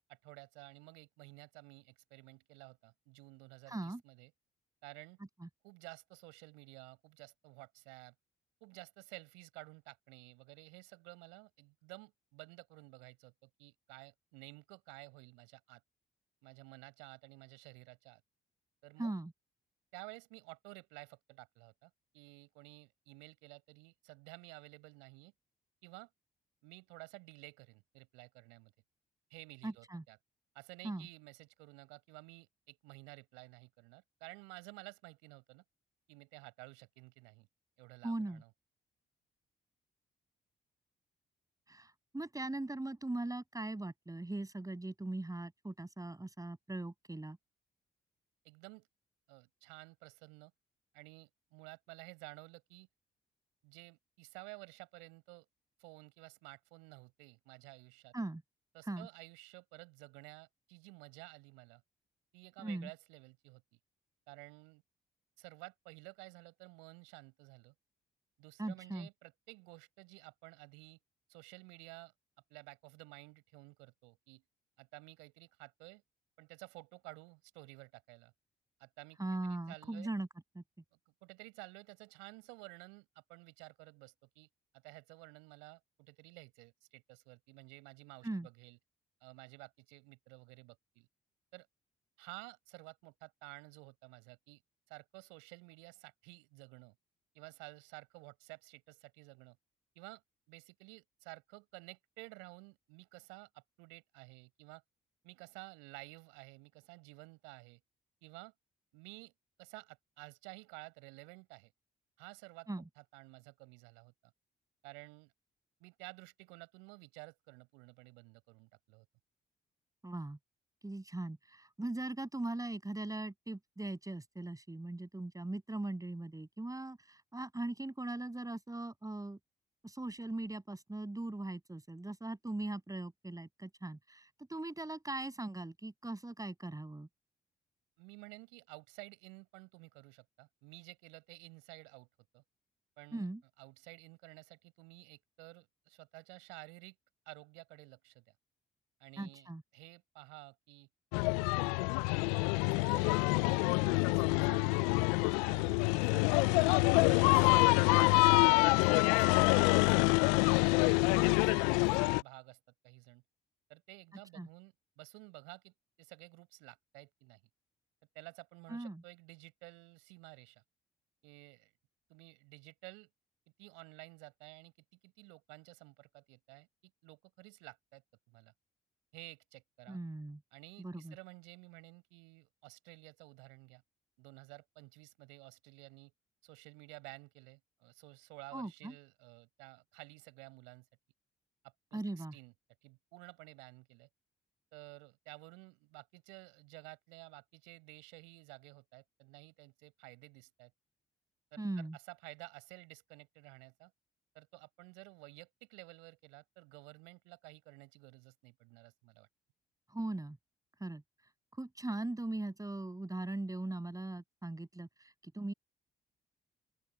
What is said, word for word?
आठवड्याचा आणि मग एक महिन्याचा मी एक्सपेरिमेंट केला होता जून हां. दोन हजार वीस मध्ये. कारण अच्छा. खूप जास्त सोशल मीडिया, खूप जास्त WhatsApp, खूप जास्त सेल्फीज काढून टाकणे वगैरे हे सगळं मला एकदम बंद करून बघायचं होतं, की काय नेमकं काय होईल माझ्या आत, माझ्या मनाच्या आत आणि माझ्या शरीराच्या आत. तर मग हां. त्यावेळेस मी ऑटो रिप्लाय फक्त टाकला होता, की कोणी ईमेल केला तरी सध्या मी अवेलेबल नाहीये किंवा मी थोडासा डिले करेन रिप्लाय करण्यामध्ये. हे मी लिहिलं होतं अच्छा. त्यात. असं नाही हां. की मेसेज करू नका किंवा मी एक महिना रिप्लाय नाही करणार. कारण माझं मलाच माहिती नव्हतं ना, की मी ते हाताळू शकेन की नाही एवढं हो लांब ना. राहणं. मग त्यानंतर मग तुम्हाला काय वाटलं? हे सगळं जे तुम्ही हा छोटासा असा प्रयोग केला? एकदम अ, छान, प्रसन्न आणि मुळात मला हे जाणवलं, की जे तिसाव्या वर्षापर्यंत फोन किंवा स्मार्टफोन नव्हते माझ्या आयुष्यात, हां. हां. तसं आयुष्य परत जगण्याची जी मजा आली मला, ती एका हं. वेगळ्याच लेव्हलची होती. कारण सर्वात पहिलं काय झालं तर मन शांत झालं. दुसरं अच्छा. म्हणजे प्रत्येक गोष्ट जी आपण आधी सोशल मीडिया आपल्या बॅक ऑफ द माइंड ठेवून करतो, की आता मी काहीतरी खातोय, पण त्याचा फोटो काढू स्टोरीवर टाकायला. आता मी कुठेतरी हां. खूप चाललोय जण करतात ते. अ, कुठेतरी चाललोय त्याचं छानसं वर्णन आपण विचार करत बसतो, की आता ह्याचं वर्णन मला कुठेतरी लिहायचंय स्टेटसवरती म्हणजे माझी मावशी हं. बघेल, अ, माझे बाकीचे मित्र वगैरे बघतील. तर हा सर्वात मोठा ताण जो होता माझा, की सारखं सोशल मीडियासाठी जगणं किंवा सा सारखं WhatsApp स्टेटससाठी जगणं किंवा बेसिकली सारखं कनेक्टेड राहून मी कसा अप टू डेट आहे किंवा मी कसा लाईव्ह आहे, मी कसा जिवंत आहे किंवा मी कसा आ आजच्याही काळात रिलेव्हंट आहे. हा सर्वात हं. मोठा ताण माझा कमी झाला होता. कारण मी त्या दृष्टिकोनातून मग विचारच करणं पूर्णपणे बंद करून टाकलं होतं. वाह! किती छान. मग जर का तुम्हाला एखाद्याला टिप्स द्यायची असतील अशी म्हणजे तुमच्या मित्रमंडळीमध्ये किंवा अ, आणखीन कोणाला जर असं अ, सोशल मीडियापासून दूर व्हायचं असेल, जसा हा तुम्ही हा प्रयोग केला इतका छान. तर तुम्ही त्याला काय सांगाल, की कसं काय करावं? मी म्हणेन की आउटसाइड इन पण तुम्ही करू शकता. मी जे केलं ते इनसाइड आउट होतं. पण हं. अ, आउटसाइड इन करण्यासाठी तुम्ही एकतर स्वतःच्या शारीरिक आरोग्याकडे लक्ष द्या आणि अच्छा. हे पहा की भाग असतात काही जण. तर ते एकदा अच्छा. बघून बसून बघा, की ते सगळे ग्रुप्स लागतायत की नाही. तर त्यालाच आपण म्हणू हं. शकतो एक डिजिटल सीमारेषा, की तुम्ही डिजिटल किती ऑनलाईन जाताय आणि किती-किती लोकांच्या संपर्कात येताय, की लोकं खरीच लागतायत का तुम्हाला? हे एक चेक करा. हं. आणि बरोबर. तिसरं म्हणजे मी म्हणेन, की ऑस्ट्रेलियाचं उदाहरण घ्या. दोन हजार पंचवीस मध्ये ऑस्ट्रेलियानी सोशल मीडिया बॅन केलंय. अ, सो सोळा हो का? वर्षीय अ, त्या खाली सगळ्या मुलांसाठी. अप टू अरे वाह! सोळा साठी पूर्णपणे बॅन केलंय. तर त्यावरून बाकीच्या जगातल्या बाकीचे देशही जागे होतायत. त्यांनाही त्यांचे फायदे दिसतायत. तर जर हं. असा फायदा असेल डिस्कनेक्टेड राहण्याचा, तर तो आपण जर वैयक्तिक लेव्हलवर केला, तर गव्हर्नमेंटला काही करण्याची गरजच नाही पडणार असं मला वाटतं. हो ना. खरंच. खूप छान तुम्ही ह्याचं उदाहरण देऊन आम्हाला सांगितलं, की तुम्ही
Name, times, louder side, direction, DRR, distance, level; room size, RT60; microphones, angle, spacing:
voice 1, 0.1-4.3 4.8-5.2 5.6-8.1 8.6-15.8 16.4-18.2 18.8-19.1 19.9-25.3 25.8-26.1 26.6-28.7 29.3-30.2 30.6-35.6 36.1-37.5 37.8-38.5 48.4-48.9 49.3-50.5 50.9-52.9 53.6-55.5 55.8-58.1 58.7-61.8 62.3-63.6 64.3-64.8 65.4-67.7 68.4-71.0 71.3-72.1 72.5-74.4 74.8-76.0 76.4-78.3 78.8-79.2 79.4-80.1 81.2-84.5 84.7-88.8 89.2-91.1 91.5-91.7 92.2-94.6 94.9-96.9 97.3-99.6 100.0-100.2 100.5-104.8 105.2-107.8 108.2-108.5 108.9-109.3 109.6-111.7 112.2-112.7 113.0-114.1 114.8-115.3 115.8-119.1 138.0-142.1 142.3-142.4 143.0-143.3 143.6-147.0 147.3-148.2 149.0-150.9 151.3-151.8 152.6-156.6 156.9-158.3 158.7-160.1 160.8-163.2 163.7-167.4 168.1-170.6 171.2-171.7 172.1-173.1 173.6-174.7 175.0-178.0 178.3-178.5 179.1-180.0 180.5-183.8 184.2-186.1 186.4-190.9 191.6-192.5 192.8-194.1 194.7-200.7 201.5-203.9 204.4-209.3, right 31 dB, 80° right, 5.3 m, -53 dB
voice 2, 3.7-4.0 5.4-5.5 19.0-19.3 29.6-30.0 30.8-31.1 38.0-38.4 41.7-47.4 58.1-58.4 58.8-59.1 62.6-62.9 68.6-69.1 79.2-80.3 80.6-80.7 88.2-88.5 112.7-112.8 120.0-120.4 120.8-129.4 129.8-137.1 143.1-143.4 149.2-149.6 164.4-164.5 168.7-169.0 179.9-180.4 180.8-181.1 188.5-188.9 191.9-192.4 201.6-202.0 209.9-210.4 210.8-211.0 211.6-215.5, right 2 dB, 15° right, 7.3 m, -40 dB
sound 1, 151.1-162.2, left 30 dB, 80° left, 0.4 m, -26 dB
open air
hypercardioid pair, 45°, 20 cm